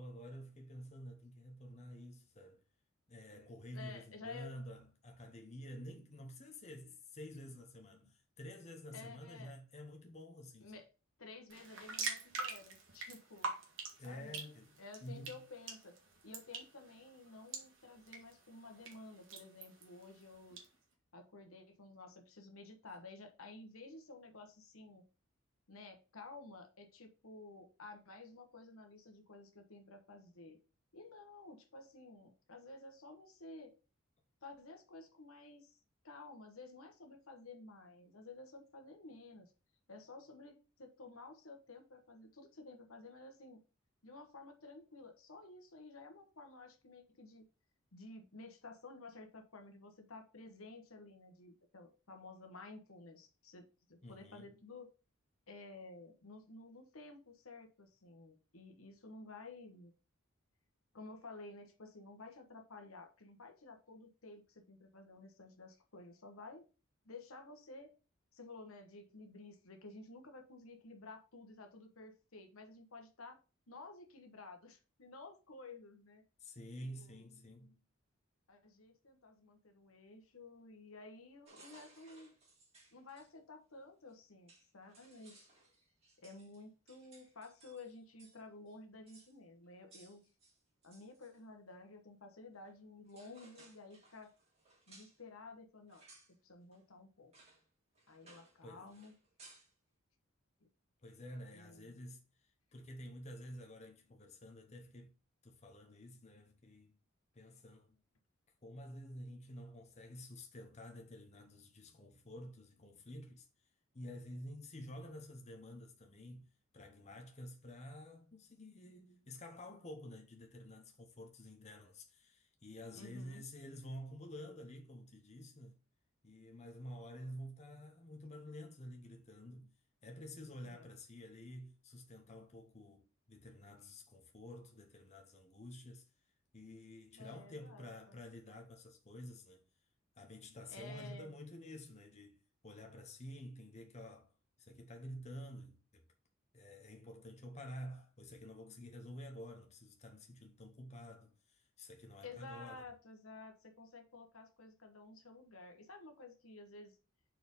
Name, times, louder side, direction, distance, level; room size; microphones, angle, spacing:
voice 1, 0.0-2.6 3.1-10.7 14.0-15.4 54.0-54.6 76.4-77.8 98.6-98.9 101.0-102.2 102.7-105.1 105.4-106.9 107.3-108.0 108.6-113.5 113.9-116.5 116.7-125.8 126.2-129.7 130.0-136.1 136.5-139.6 140.2-142.4 142.6-144.3 144.6-146.0 146.5-152.8, equal, 35° left, 0.9 m, -50 dB
voice 2, 3.7-4.5 8.9-9.5 10.6-10.8 11.2-13.5 14.0-14.4 14.8-15.9 16.2-20.6 21.1-25.0 25.7-30.6 30.9-33.7 34.4-35.8 36.0-39.5 39.9-43.6 44.0-47.5 47.9-54.9 55.5-59.9 60.9-66.6 67.0-67.9 68.3-73.4 73.7-76.2 77.0-77.2 78.5-82.3 82.9-85.5 86.2-90.3 90.8-94.3 94.9-96.0 96.4-97.3 98.1-99.1 101.5-101.9 122.9-123.4 130.6-130.9 137.2-138.2 140.7-141.3 152.2-157.0, left 3 dB, 85° left, 1.2 m, -53 dB
sound 1, 11.5-20.7, right 4 dB, 60° right, 1.6 m, -46 dB
sound 2, 81.5-83.3 84.1-84.2 84.5-88.4 88.7-88.8 89.1-89.3 89.9-91.4 92.6-92.8 93.1-95.2 95.9-96.3 96.7-96.8 97.3-97.6 97.9-98.6 98.9-99.7, right 2 dB, 30° right, 2.1 m, -62 dB
4.5 x 4.4 x 5.4 m
head